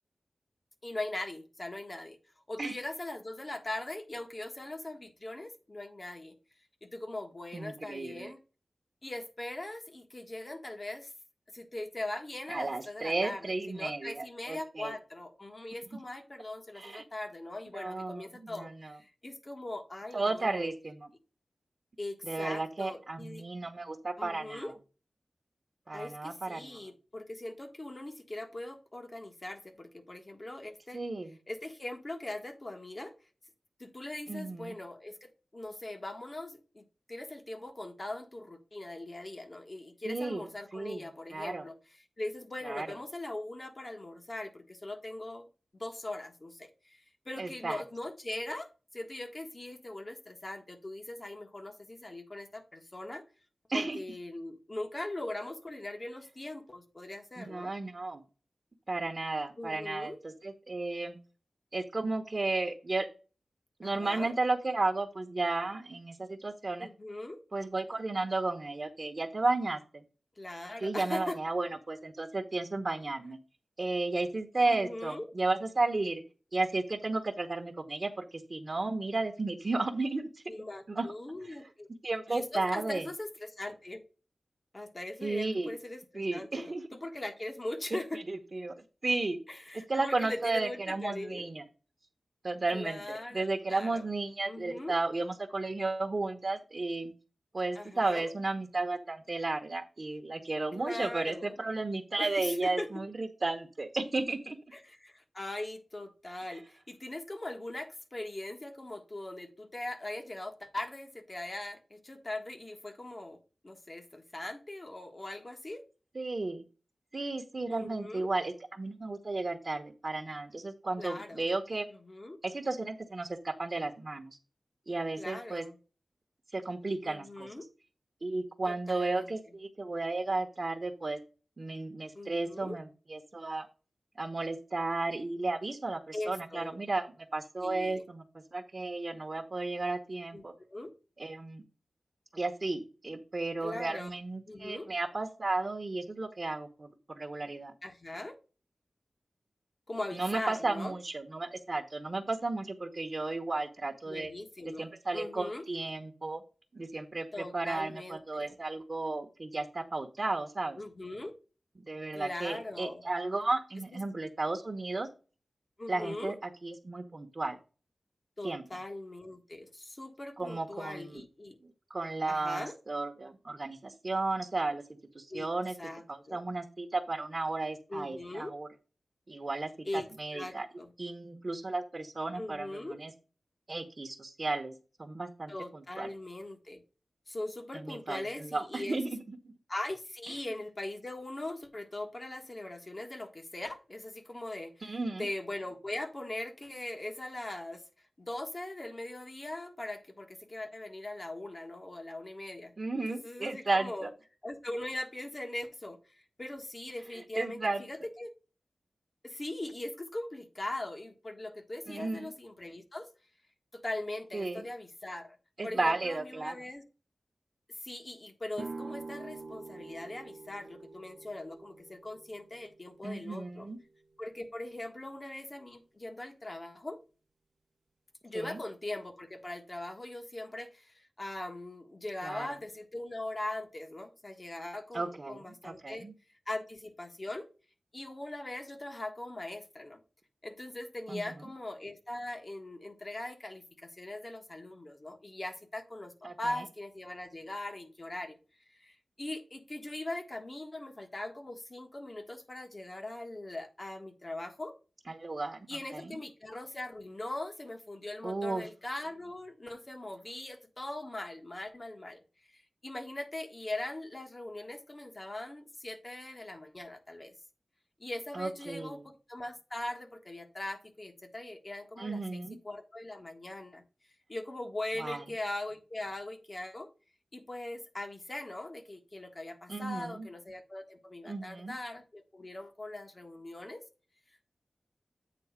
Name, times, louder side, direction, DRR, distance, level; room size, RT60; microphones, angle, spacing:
voice 1, 0.8-2.2 2.5-6.3 6.8-8.4 9.0-11.1 11.5-20.7 22.0-23.4 24.2-24.7 25.9-31.0 31.5-33.1 33.8-45.5 45.7-53.2 53.7-57.7 59.6-60.2 63.8-64.3 66.8-67.4 70.4-71.4 74.7-75.3 80.5-81.9 82.3-84.0 84.7-88.2 89.5-91.5 92.7-94.1 94.5-95.0 97.7-98.3 100.7-101.6 102.2-102.9 104.7-113.4 113.6-115.8 117.7-118.3 121.0-121.5 121.9-122.4 125.2-125.8 127.0-127.6 128.7-129.6 132.1-132.8 136.1-136.8 137.6-138.1 140.3-140.9 143.6-144.2 144.5-144.9 147.8-148.4 149.9-151.0 154.0-155.6 157.3-158.6 160.8-161.3 162.1-163.1 165.8-166.3 168.4-171.6 172.3-172.7 175.3-175.5 175.8-176.4 177.9-178.5 179.8-180.9 182.3-183.0 185.5-186.8 187.3-189.0 189.7-197.8 198.2-202.7 203.1-204.1 204.4-208.3 209.2-213.1 213.7-215.4 215.6-216.8 217.8-223.7 224.2-227.0 228.2-236.1 236.5-237.5 237.9-240.0 240.4-248.4 248.7-254.7 255.7-267.3 268.0-273.8 274.3-276.9 277.3-283.8, left 1 dB, 35° left, 5 dB, 1.4 m, -41 dB
voice 2, 7.5-8.3 12.5-14.9 16.7-17.0 17.7-18.9 20.1-21.1 22.3-24.7 25.9-26.8 30.9-31.4 34.3-34.7 40.0-40.4 40.7-41.0 41.3-41.6 42.6-42.9 47.4-47.8 53.7-54.0 57.4-58.2 58.9-61.2 61.7-63.1 63.8-66.9 67.5-69.8 70.8-73.4 73.8-76.2 76.5-80.4 80.9-81.1 82.0-83.0 85.2-85.7 86.1-86.9 88.3-88.7 89.0-89.4 89.9-91.6 92.4-97.1 97.5-104.6 106.5-106.6 116.1-116.6 117.1-121.9 122.4-124.4 124.9-125.6 126.5-127.5 128.2-131.2 131.6-133.7 134.2-137.1 137.3-138.2 138.5-140.5 141.2-141.6 142.3-147.7 150.1-154.3 154.8-156.4 156.7-160.8 161.9-165.1 165.9-166.3 166.6-167.6 168.4-168.6 170.4-171.2 171.9-174.8 175.1-175.7 176.1-178.7 179.3-179.7 180.2-180.7 181.0-183.1 183.7-186.1 187.8-189.5 194.8-195.3 202.8-204.1 207.4-207.8 211.9-212.3 214.3-214.6 215.6-216.6 223.0-223.8 228.3-228.6 232.2-232.5 234.9-236.1 241.1-241.3 246.2-246.3 255.1-255.6 255.9-256.1 258.2-258.6 268.3-268.9 272.0-272.6 275.0-275.2 279.7-280.3 281.3-281.7, right 3 dB, 45° right, 2 dB, 1.1 m, -34 dB
sound 1, 218.5-224.3, right 3 dB, 65° right, 0.8 m, -46 dB
8.6 x 3.8 x 5.1 m, 0.34 s
wide cardioid pair, 95°, 0 cm